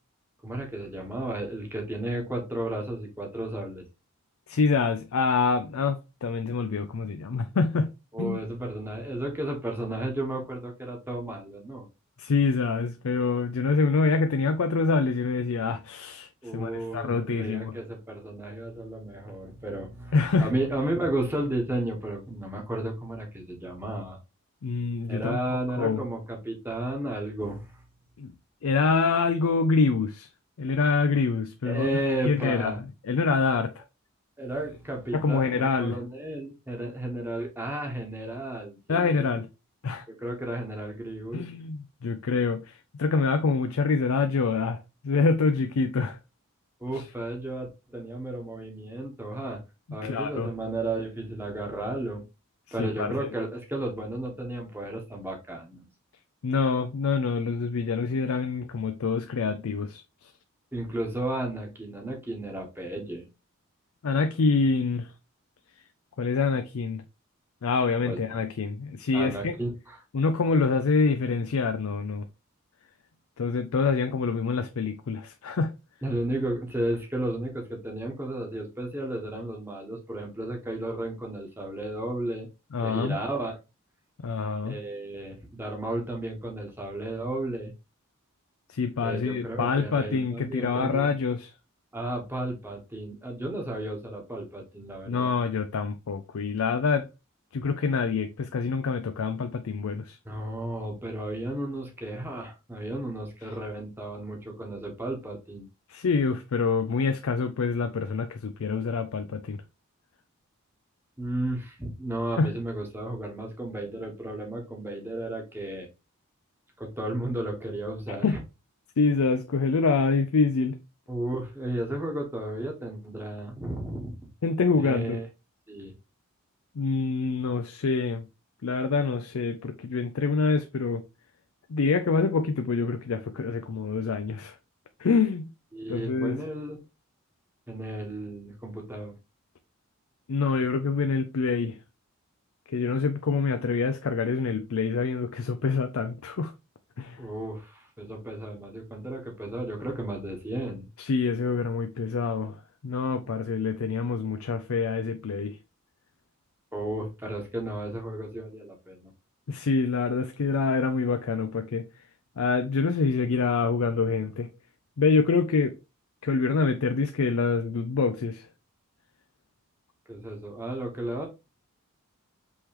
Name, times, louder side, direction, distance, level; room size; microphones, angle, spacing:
voice 1, 0.4-3.8 8.1-11.9 16.4-24.2 25.1-27.8 31.6-32.8 34.4-39.3 40.1-41.5 46.8-49.6 49.9-52.2 52.7-55.8 60.7-63.3 68.0-68.2 69.1-70.0 76.0-82.5 82.8-83.6 84.6-87.7 89.0-91.1 91.9-95.3 97.6-97.7 100.2-105.7 111.2-115.9 116.8-118.4 121.1-124.2 124.8-125.3 125.7-125.9 135.7-136.8 137.7-139.1 147.2-150.9 156.7-159.1 170.1-171.3, right 1 dB, 10° right, 1.1 m, -33 dB
voice 2, 4.5-7.9 8.2-8.4 12.2-17.8 20.1-20.5 24.6-25.4 25.8-26.0 28.2-28.3 28.6-30.3 30.6-31.9 32.3-32.7 33.0-33.8 35.1-36.0 38.9-39.5 39.8-40.0 41.3-46.2 50.0-50.5 52.8-53.3 56.4-60.3 64.0-65.1 66.2-67.0 67.6-69.6 70.1-72.2 73.4-75.8 82.7-83.2 84.2-84.8 88.7-91.5 95.1-97.1 97.5-100.2 105.9-109.6 112.4-112.5 118.2-118.4 119.0-120.8 124.4-125.2 126.8-128.3 128.6-131.0 131.7-134.5 135.0-135.5 135.9-136.4 140.3-141.8 142.7-146.5 147.0-147.3 151.0-152.6 152.8-155.6 159.5-161.9 162.4-164.5 165.0-165.8 166.2-168.5, left 4 dB, 80° left, 0.4 m, -26 dB
5.4 x 3.0 x 3.2 m
head